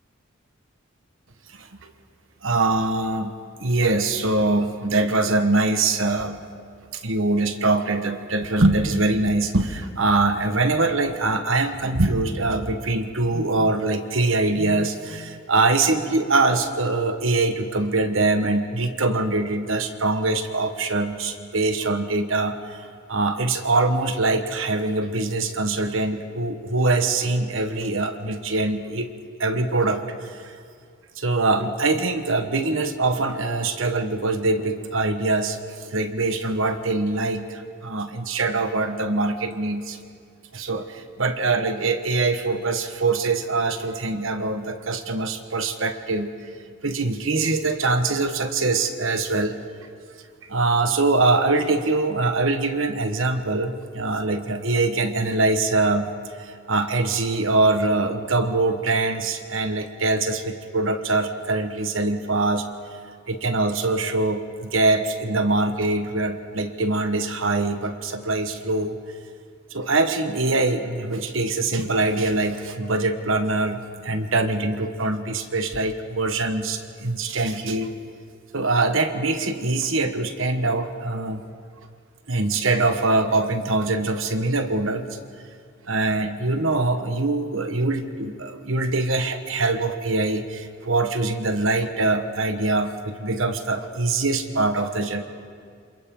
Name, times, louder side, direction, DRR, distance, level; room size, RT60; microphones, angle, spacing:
voice 1, 1.5-1.9 2.4-3.3 3.6-6.5 6.9-22.8 23.1-29.1 29.4-30.5 31.2-40.0 40.5-46.3 46.8-49.6 50.5-56.1 56.4-62.6 63.3-69.0 69.7-77.9 78.5-81.4 82.3-85.1 85.9-95.2, right 2 dB, 75° right, 7 dB, 1.5 m, -23 dB
28.0 x 27.5 x 3.9 m, 2.2 s
head